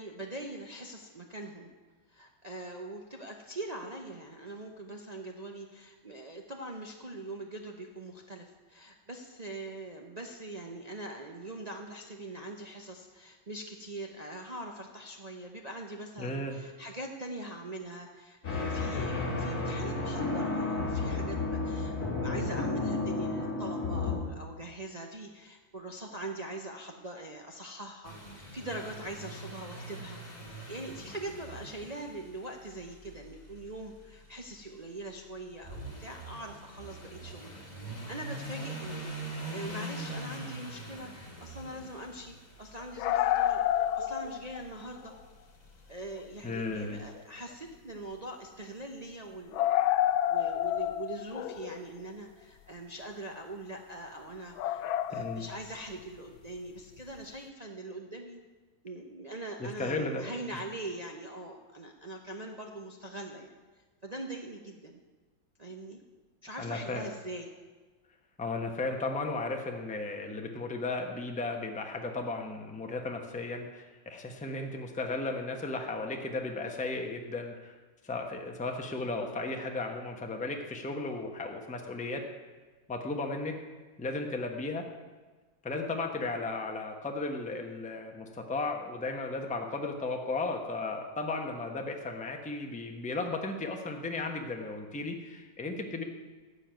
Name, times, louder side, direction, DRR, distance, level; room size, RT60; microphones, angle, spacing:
voice 1, 0.0-1.7 2.1-30.2 30.7-37.6 38.1-39.1 39.5-43.6 43.9-45.1 45.9-49.6 50.3-54.8 55.1-58.4 58.8-63.5 64.0-65.0 65.6-66.0 66.4-67.5, right 1 dB, 70° right, 1 dB, 0.3 m, -42 dB
voice 2, 16.2-16.6 46.4-47.0 55.1-55.4 59.6-60.2 60.5-60.6 66.6-67.0 68.4-77.8 78.0-82.2 82.9-83.6 84.0-84.9 85.6-96.0, left 3 dB, 5° left, 3 dB, 0.7 m, -35 dB
sound 1, 18.4-24.2, left 3 dB, 45° left, 3.4 m, -32 dB
sound 2, 28.0-46.9, right 1 dB, 20° left, 1.8 m, -44 dB
sound 3, 42.8-44.6 45.0-45.1 46.2-46.3 46.8-46.9 47.2-47.3 49.5-51.8 54.6-55.6 57.0-57.1, left 12 dB, 80° left, 1.3 m, -29 dB
14.5 x 5.3 x 9.2 m, 1.3 s
omnidirectional pair, 2.2 m